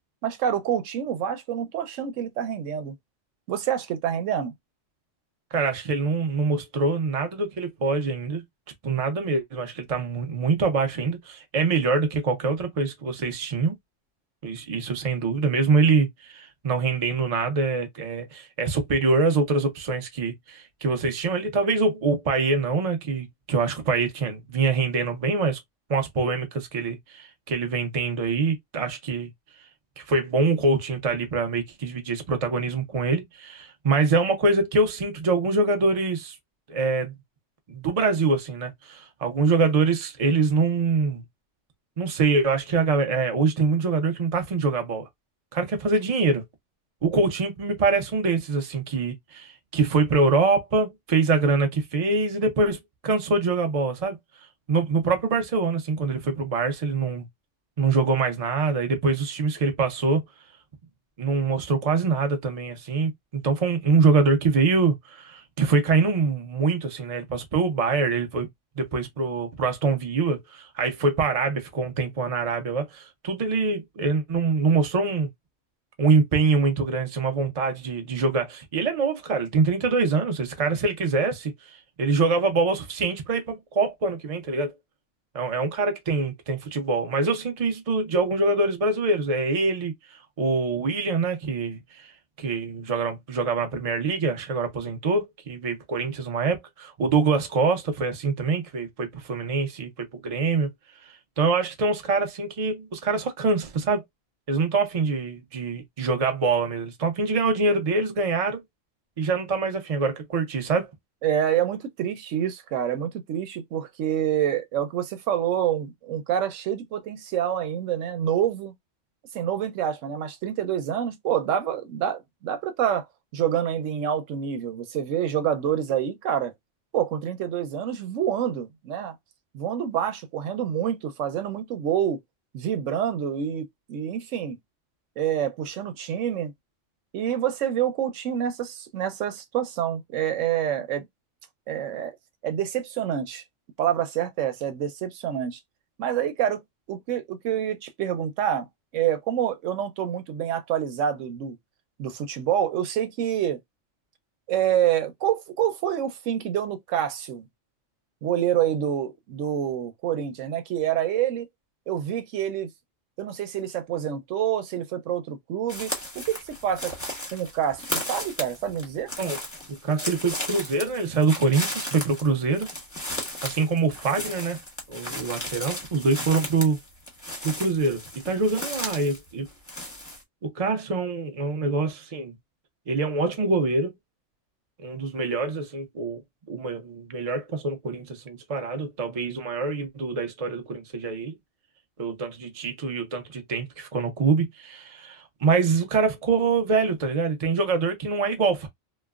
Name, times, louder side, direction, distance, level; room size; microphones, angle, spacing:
voice 1, 0.2-2.9 3.5-4.5 111.2-118.7 119.3-123.0 123.3-126.5 126.9-129.2 129.5-132.2 132.5-134.6 135.2-136.5 137.1-141.0 141.7-142.1 142.4-143.4 143.8-145.6 146.0-146.6 146.9-148.7 148.9-151.6 152.0-153.6 154.5-157.5 158.2-161.5 161.9-162.7 163.2-166.9 167.3-169.1, right 10 dB, 90° right, 1.0 m, -27 dB
voice 2, 5.5-8.4 8.8-13.7 14.4-25.6 25.9-29.3 30.0-36.4 36.7-37.1 37.7-41.2 42.0-45.1 45.5-46.4 47.0-52.8 53.0-54.2 54.7-57.3 57.8-60.2 61.2-68.5 68.8-75.3 76.0-81.5 82.0-84.7 85.3-89.9 90.4-91.8 92.4-100.7 101.4-104.0 104.5-108.6 109.2-110.9 169.2-169.4 169.8-172.7 173.4-174.6 174.9-176.8 177.4-179.5 180.4-182.3 182.9-183.9 184.8-186.2 186.5-191.3 192.0-198.7, right 4 dB, 35° right, 0.6 m, -24 dB
sound 1, 165.7-179.2 179.5-180.2, left 1 dB, 10° left, 1.0 m, -35 dB
3.1 x 2.2 x 2.3 m
omnidirectional pair, 1.3 m